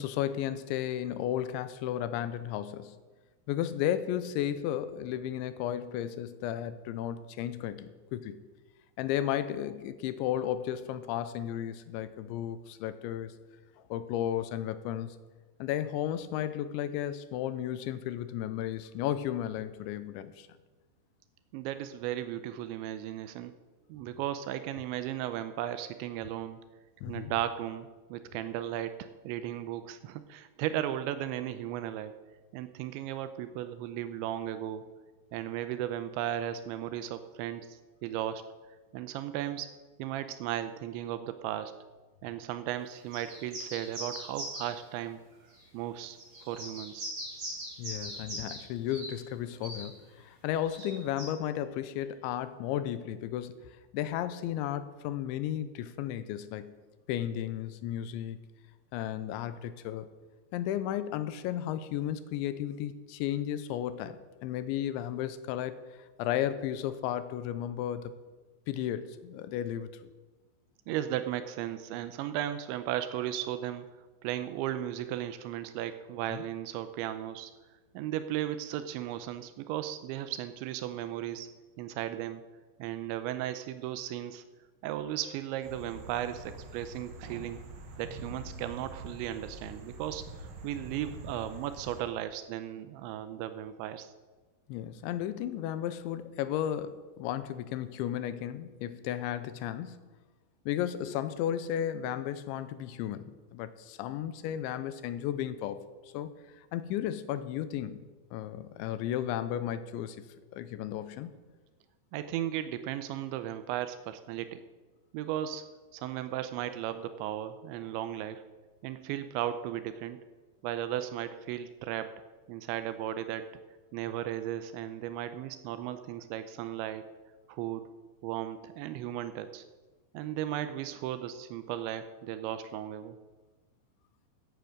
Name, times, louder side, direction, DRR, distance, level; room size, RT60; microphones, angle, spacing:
voice 1, 0.0-3.0 3.5-8.4 9.0-13.3 13.9-15.2 15.6-20.5 27.0-27.3 47.8-53.6 53.9-56.8 57.1-58.4 58.9-60.1 60.5-68.1 68.7-70.1 76.3-76.4 94.7-100.0 100.7-105.9 106.1-106.3 106.6-108.0 108.3-110.3 110.5-111.3, left 11 dB, 90° left, 13 dB, 3.1 m, -34 dB
voice 2, 21.5-23.5 23.9-26.6 27.1-32.1 32.5-34.9 35.3-38.5 38.9-39.7 40.0-41.7 42.2-45.2 45.7-47.1 70.9-73.9 74.2-77.5 77.9-81.5 81.8-82.4 82.8-84.4 84.8-87.6 88.0-94.1 112.1-114.6 115.1-115.6 115.9-118.4 118.8-120.2 120.6-122.1 122.5-123.5 123.9-127.1 127.5-127.8 128.2-129.6 130.1-133.2, right 12 dB, 85° right, 11 dB, 3.0 m, -36 dB
sound 1, 43.1-44.8 45.6-45.7 46.2-48.6 48.9-49.1 49.6-49.9 50.7-51.3, right 1 dB, 35° right, 5.6 m, -40 dB
sound 2, 85.6-92.0, right 2 dB, 60° right, 2.2 m, -45 dB
15.0 x 9.2 x 6.4 m, 1.3 s
omnidirectional pair, 5.2 m